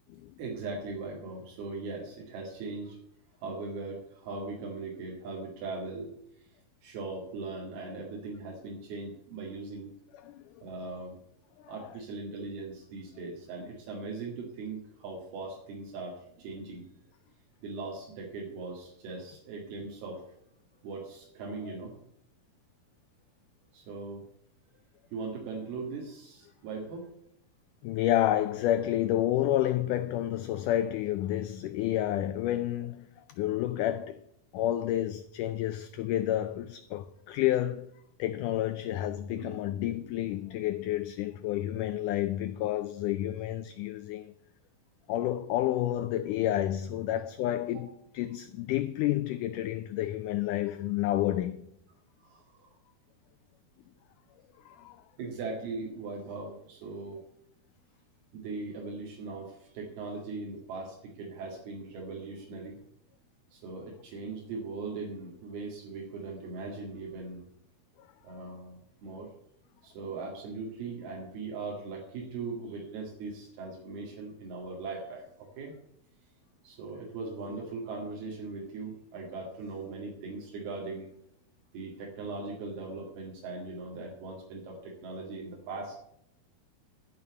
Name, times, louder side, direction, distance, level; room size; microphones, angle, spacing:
voice 1, 0.4-3.0 3.4-6.5 6.8-9.9 10.6-11.2 11.7-16.9 17.6-20.2 20.8-21.9 23.7-24.2 25.1-27.1 39.4-39.5 47.7-47.9 52.2-52.7 55.2-57.2 58.3-62.8 63.5-67.4 68.2-69.3 69.8-75.7 76.6-81.1 81.7-85.9, right 3 dB, 90° right, 3.9 m, -39 dB
voice 2, 10.2-10.6 11.6-11.7 21.7-21.8 27.8-33.1 33.4-34.2 34.5-37.9 38.2-44.4 45.1-51.6 54.7-55.0, left 13 dB, 90° left, 1.8 m, -30 dB
12.0 x 5.7 x 8.1 m
omnidirectional pair, 4.3 m